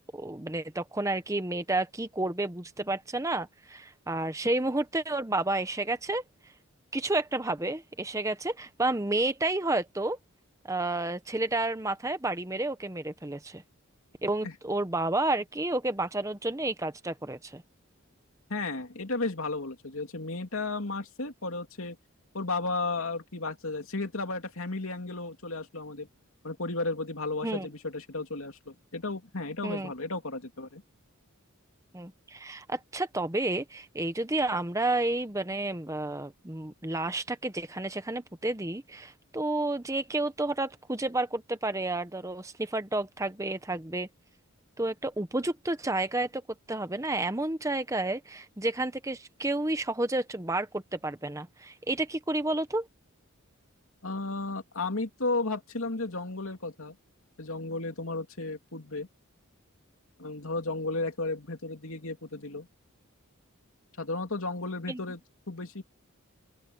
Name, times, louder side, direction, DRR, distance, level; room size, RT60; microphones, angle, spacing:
voice 1, 0.1-6.2 6.9-10.2 10.6-13.6 14.2-17.6 27.4-27.7 29.6-29.9 31.9-44.1 44.8-46.4 46.7-52.9 64.9-65.0, right 2 dB, 15° right, 0.9 m, -30 dB
voice 2, 18.5-22.0 22.3-26.1 26.4-30.8 54.0-56.9 57.4-59.1 60.2-62.7 64.0-65.2 65.5-65.8, left 3 dB, 70° left, 2.9 m, -34 dB
open air
head